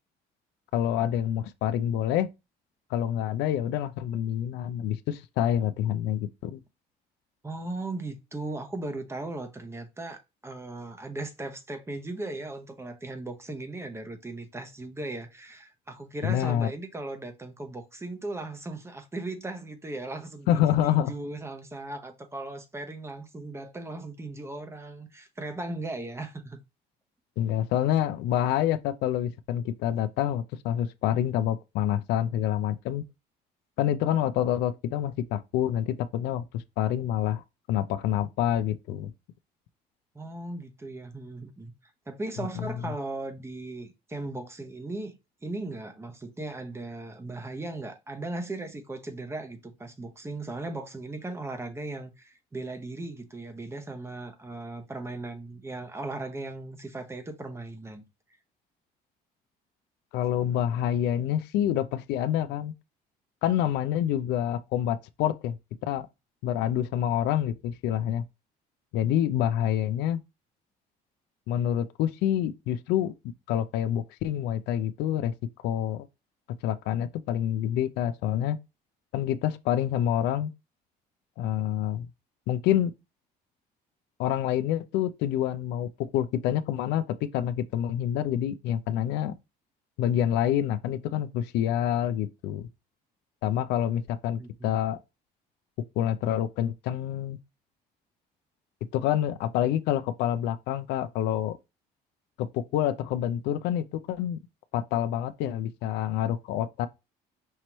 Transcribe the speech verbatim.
Kalau ada yang mau sparring boleh, kalau nggak ada ya udah langsung pendinginan. Habis itu selesai latihannya gitu. Oh gitu, aku baru tahu loh ternyata eh, ada step-stepnya juga ya untuk latihan boxing ini ada rutinitas juga ya. Aku kira selama Benar. ini kalau datang ke boxing tuh langsung aktivitas gitu ya, langsung tinju-tinju samsak atau kalau sparring langsung datang langsung tinju orang. Ternyata enggak ya. Enggak, soalnya bahaya Kak kalau misalkan kita datang terus langsung sparring tanpa pemanasan segala macem. Kan itu kan otot-otot kita masih kaku, nanti takutnya waktu sparring malah kenapa-kenapa gitu. Oh gitu ya. Hmm, hmm. Tapi so far Mm-mm. kalau di camp boxing ini, ini nggak maksudnya ada bahaya nggak? Ada nggak sih resiko cedera gitu pas boxing? Soalnya boxing ini kan olahraga yang bela diri gitu ya, beda sama eh, permainan yang olahraga yang sifatnya itu permainan. Kalau bahayanya sih udah pasti ada kan. Kan namanya juga combat sport ya, kita beradu sama orang gitu istilahnya. Jadi bahayanya menurutku sih justru kalau kayak boxing, Muay Thai gitu resiko kecelakaannya tuh paling gede Kak. Soalnya kan kita sparring sama orang, eh, mungkin orang lainnya tuh tujuan mau pukul kitanya kemana, tapi karena kita menghindar jadi yang kenanya bagian lain. Nah kan itu kan krusial gitu. Sama kalau misalkan kita Hmm. pukulnya terlalu kenceng, itu kan apalagi kalau kepala belakang Kak, kalau kepukul atau kebentur kan itu kan fatal banget ya, bisa ngaruh ke otak.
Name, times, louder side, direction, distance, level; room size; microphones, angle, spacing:
voice 1, 0.7-2.3 2.9-6.6 16.2-16.7 20.5-21.1 27.4-33.0 33.8-39.1 42.6-42.7 60.1-62.7 63.4-65.6 65.8-66.1 66.4-68.2 68.9-70.2 71.5-73.1 73.5-75.3 75.6-76.1 76.6-78.6 79.1-80.5 81.4-82.1 82.5-82.9 84.2-89.3 90.0-92.7 93.4-95.0 96.0-97.4 98.9-101.6 102.4-104.4 104.7-106.9, left 11 dB, 90° left, 0.5 m, -27 dB
voice 2, 7.4-26.6 40.1-41.7 42.1-58.0 94.4-94.8, right 2 dB, 15° right, 0.9 m, -37 dB
5.5 x 3.0 x 3.0 m
cardioid pair, 110°, 17 cm